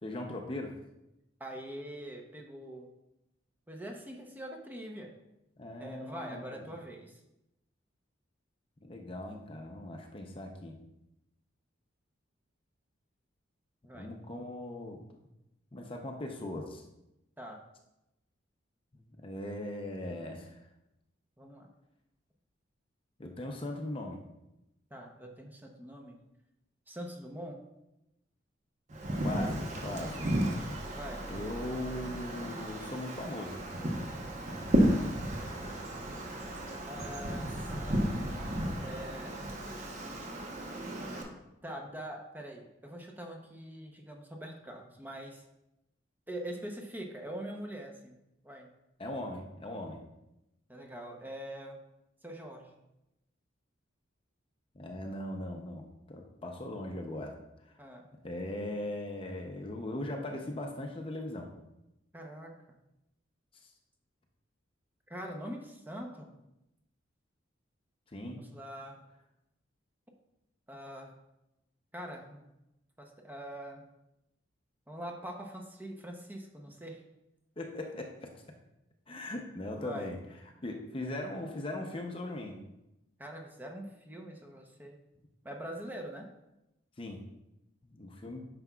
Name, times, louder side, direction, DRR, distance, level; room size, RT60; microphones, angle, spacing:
voice 1, 0.0-0.7 5.6-6.6 8.8-10.8 13.9-15.0 15.7-16.8 18.9-20.6 23.2-24.2 29.2-30.2 31.3-33.6 49.0-50.0 54.8-55.8 56.1-57.3 57.7-57.8 58.2-61.5 68.1-68.4 77.6-78.3 79.1-80.2 80.6-82.6 87.0-87.2 87.8-88.4, left 1 dB, 25° left, 3 dB, 0.6 m, -39 dB
voice 2, 1.4-2.9 3.7-5.2 5.8-7.2 13.8-14.1 17.4-17.6 21.4-21.7 24.9-26.2 26.9-27.6 30.9-31.3 34.8-35.3 36.9-39.4 41.6-45.4 46.3-48.2 48.4-48.7 50.7-51.8 52.2-52.7 57.8-58.1 62.1-62.8 65.1-66.3 68.3-69.0 70.7-71.2 71.9-72.4 73.0-73.8 74.9-77.0 79.8-80.1 83.2-85.0 85.4-86.3, right 1 dB, 10° right, 2 dB, 0.7 m, -43 dB
Wind, 28.9-41.2, equal, 40° right, 0.9 m, -33 dB
9.4 x 5.9 x 2.3 m, 0.90 s
head